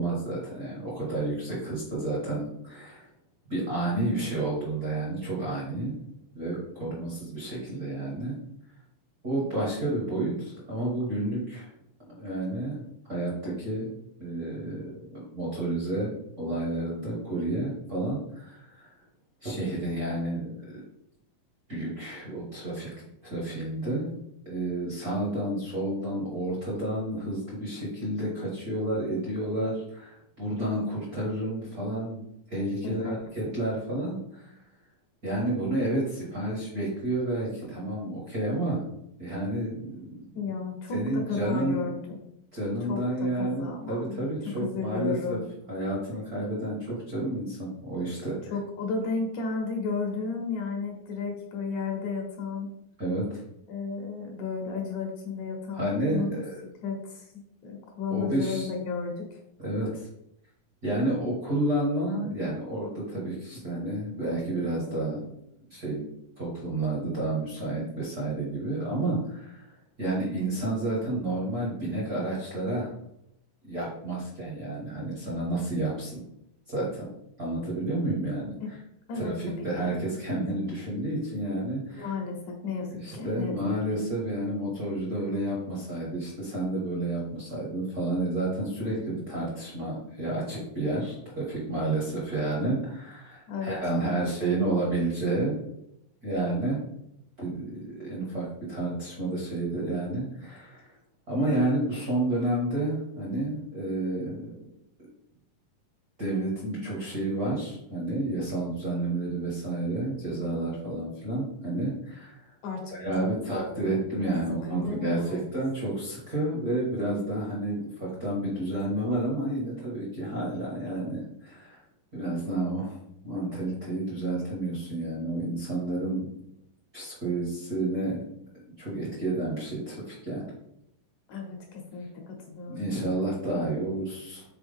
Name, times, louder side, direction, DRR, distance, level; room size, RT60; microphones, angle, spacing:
voice 1, 0.0-3.1 3.5-5.9 6.3-8.4 9.2-11.7 12.0-12.8 13.1-13.9 14.2-16.1 16.4-19.0 19.4-20.8 21.7-22.9 23.3-24.2 24.4-32.2 32.5-34.6 35.2-38.9 39.2-40.2 40.9-41.9 42.5-45.4 45.7-48.6 53.0-53.4 55.7-56.7 58.1-58.7 59.6-60.1 60.8-65.2 65.7-66.0 66.4-72.9 73.6-76.2 76.7-77.0 77.4-78.8 79.1-82.1 82.9-95.6 96.2-96.8 97.4-100.9 101.3-104.6 106.2-112.5 113.0-121.8 122.1-123.0 123.2-126.3 126.9-128.2 128.8-130.5 132.7-134.4, right 1 dB, 40° right, -6 dB, 1.4 m, -30 dB
voice 2, 32.8-33.2 40.3-42.3 42.9-44.3 44.6-45.4 48.5-52.7 53.7-56.3 56.6-57.3 57.6-59.4 78.6-78.7 79.1-79.7 81.9-83.7 93.5-93.7 94.0-94.2 112.6-112.9 113.2-113.3 113.7-114.1 114.6-115.4 131.3-132.8, left 4 dB, 70° left, 1 dB, 2.0 m, -33 dB
6.2 x 4.5 x 3.4 m, 0.78 s
omnidirectional pair, 3.9 m